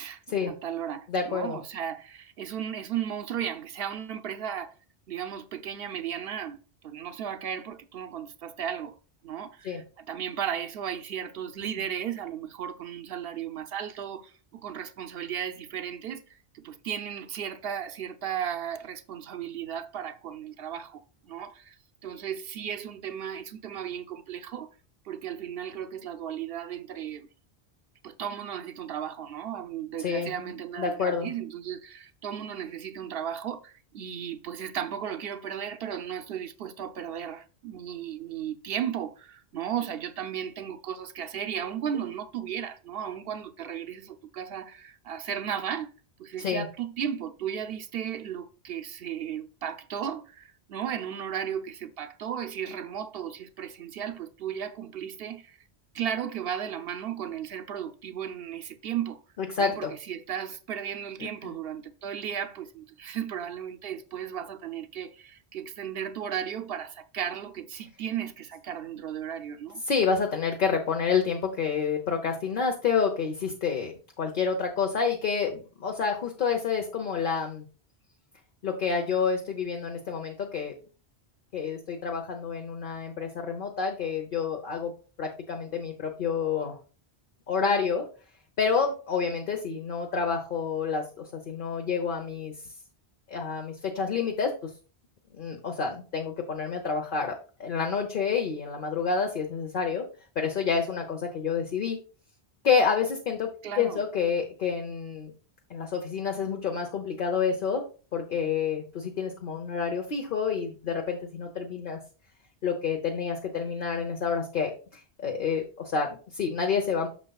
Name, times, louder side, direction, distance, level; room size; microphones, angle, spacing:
voice 1, 0.0-4.7 5.1-9.0 9.2-16.2 16.5-21.7 22.0-24.7 25.1-27.3 28.0-45.9 46.2-55.6 55.9-59.2 59.6-69.8 103.6-104.0, right 9 dB, 65° right, 0.9 m, -35 dB
voice 2, 1.1-1.6 9.6-9.8 11.6-11.7 30.0-31.3 46.4-46.7 59.4-59.9 61.2-61.5 69.8-77.7 78.6-80.7 81.5-84.9 85.2-86.8 87.5-88.1 88.6-92.5 93.3-94.7 95.3-97.3 97.6-100.0 100.4-102.0 102.6-103.5 103.8-105.3 105.7-107.8 108.1-112.0 112.6-117.1, left 6 dB, 55° left, 1.1 m, -28 dB
9.9 x 6.7 x 2.3 m
omnidirectional pair, 1.1 m